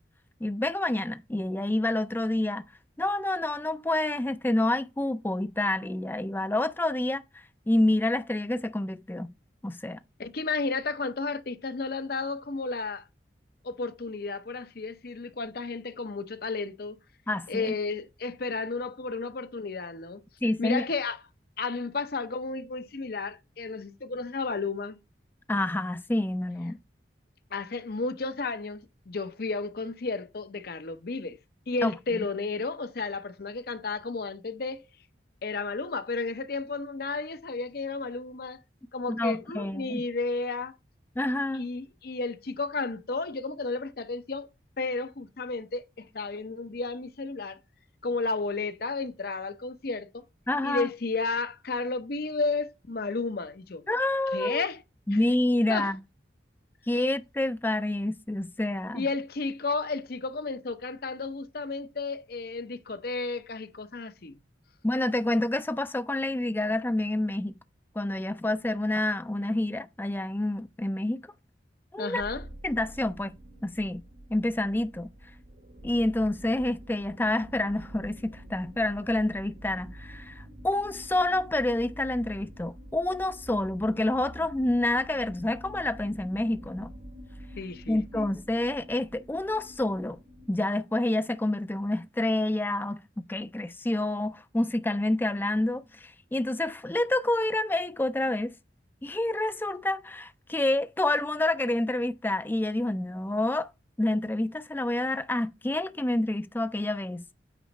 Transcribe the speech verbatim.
Y vengo mañana. Y ella iba el otro día, no, no, no, no puedes, este, no hay cupo y tal. Y ella iba al otro día y mira la estrella que se convirtió. O sea, Es que imagínate a cuántos artistas no le han dado como la oportunidad, por así decirlo, y cuánta gente con mucho talento así es. eh, esperando uno por una oportunidad, ¿no? Sí, Mira señor. que a, a mí me pasó algo muy, muy similar. Eh, no sé si tú conoces a Baluma. Ajá, sí, Manu. Hace muchos años yo fui a un concierto de Carlos Vives y el Ok. telonero, o sea, la persona que cantaba como antes de, era Maluma, pero en ese tiempo no- nadie sabía quién era Maluma, como que Ok. mm, ni idea. Ajá. Y, y el chico cantó y yo como que no le presté atención, pero justamente estaba viendo un día en mi celular como la boleta de entrada al concierto y Ajá. decía Carlos Vives, Maluma. Y yo, ¡Ah! ¿qué? Mira, ¿qué te parece? O Y sea, el chico, el chico comenzó cantando justamente eh, en discotecas y cosas así. bueno, te cuento que eso pasó con Lady Gaga también en México, cuando ella fue a hacer una, una gira allá en, en México. Una Ajá. presentación, pues, así, empezandito. Y entonces, este, ella estaba esperando, pobrecita, estaba esperando que la entrevistara. Un solo periodista la entrevistó, uno solo, porque los otros nada que ver. Tú sabes cómo es la prensa en México, ¿no? Sí, sí, sí. Entonces, este, uno solo. Ya después ella se convirtió en una estrella, ok, creció musicalmente hablando. Y entonces fu- le tocó ir a México otra vez. Y resulta que todo el mundo la quería entrevistar. Y ella dijo, no, la entrevista se la voy a dar a aquel que me entrevistó aquella vez.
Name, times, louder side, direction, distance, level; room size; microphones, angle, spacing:
voice 1, 0.4-2.6 3.0-7.2 7.7-9.3 9.6-10.0 17.3-17.7 20.4-20.8 25.5-26.8 31.8-32.3 39.1-40.0 41.2-41.7 50.5-50.9 53.9-54.6 55.1-56.0 56.9-59.1 64.8-67.5 68.0-71.2 71.9-72.2 72.6-73.4 73.6-74.0 74.3-75.1 75.8-86.9 87.9-90.2 90.5-98.5 99.0-103.7 104.0-107.2, left 1 dB, 10° left, 0.4 m, -28 dB
voice 2, 10.2-13.0 13.6-17.0 17.5-20.2 20.6-21.2 21.6-25.0 27.5-31.4 31.7-34.8 35.4-38.6 38.9-40.7 41.5-44.5 44.8-47.6 48.0-50.2 50.6-53.8 54.3-54.8 55.7-55.9 58.9-64.4 72.0-72.4 87.6-88.3, left 3 dB, 55° left, 0.7 m, -32 dB
sound 1, 72.2-90.6, equal, 55° right, 1.1 m, -47 dB
9.1 x 3.1 x 5.3 m
head